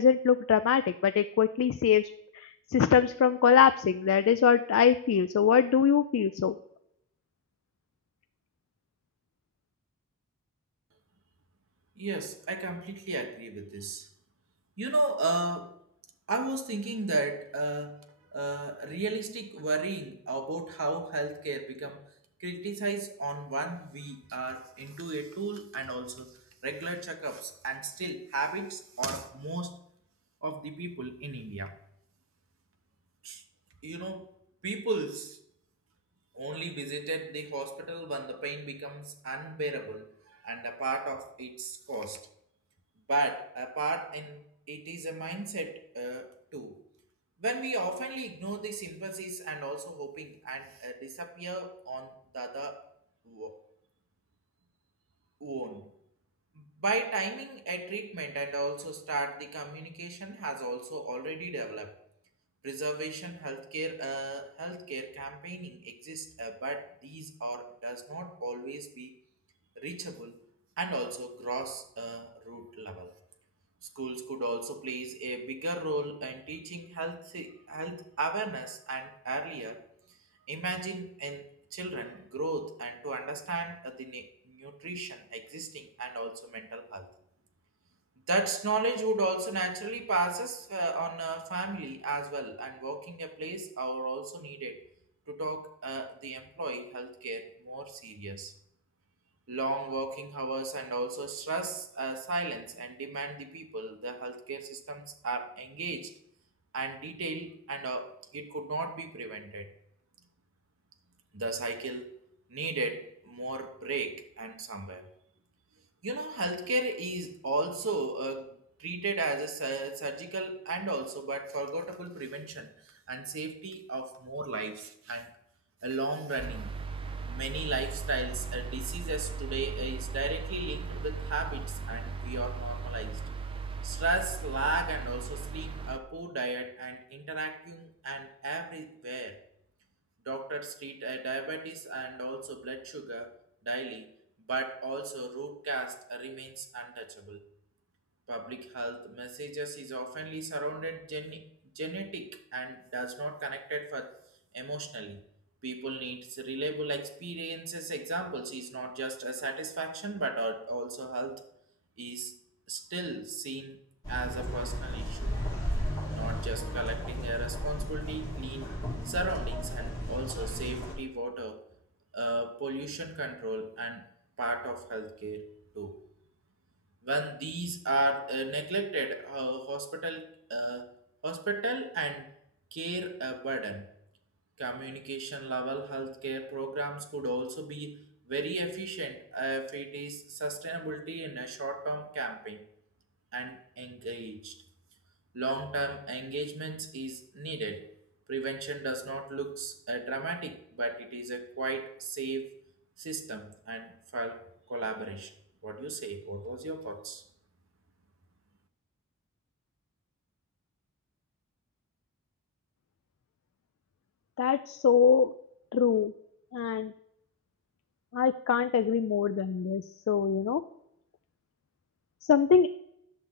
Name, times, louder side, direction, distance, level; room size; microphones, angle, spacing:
voice 1, 0.0-2.0 2.7-6.5 214.4-215.3 215.7-216.1 216.5-216.9 218.1-220.6 222.3-222.7, left 7 dB, 70° left, 0.3 m, -23 dB
voice 2, 12.0-14.1 14.8-15.7 16.3-18.0 18.3-22.0 22.4-26.3 26.6-29.8 30.4-31.7 33.2-33.4 33.8-34.3 34.6-35.4 36.3-40.1 40.4-42.2 43.1-44.4 44.7-46.8 47.4-52.8 53.3-53.5 55.4-55.9 56.6-62.0 62.6-69.1 69.8-70.4 70.8-73.1 74.0-79.8 80.5-81.5 81.7-87.1 88.3-94.8 95.3-98.5 99.5-106.1 106.7-109.7 111.3-112.2 112.5-115.1 116.0-118.5 118.8-125.3 125.8-126.7 127.2-133.2 133.8-139.4 140.3-143.3 143.6-144.1 144.5-147.4 148.3-151.4 151.7-154.2 154.5-155.2 155.6-161.4 162.0-162.3 162.7-163.8 164.1-165.4 166.1-168.7 169.0-171.6 172.1-174.1 174.4-176.0 177.0-180.9 181.2-182.3 182.7-183.9 184.6-192.6 193.3-194.6 195.3-197.9 198.3-202.5 203.0-205.3 205.6-207.2, right 2 dB, 70° right, 1.0 m, -35 dB
sound 1, 126.4-136.0, right 4 dB, 25° right, 0.4 m, -37 dB
sound 2, 164.0-170.9, equal, 20° left, 3.3 m, -34 dB
10.0 x 7.2 x 3.8 m
head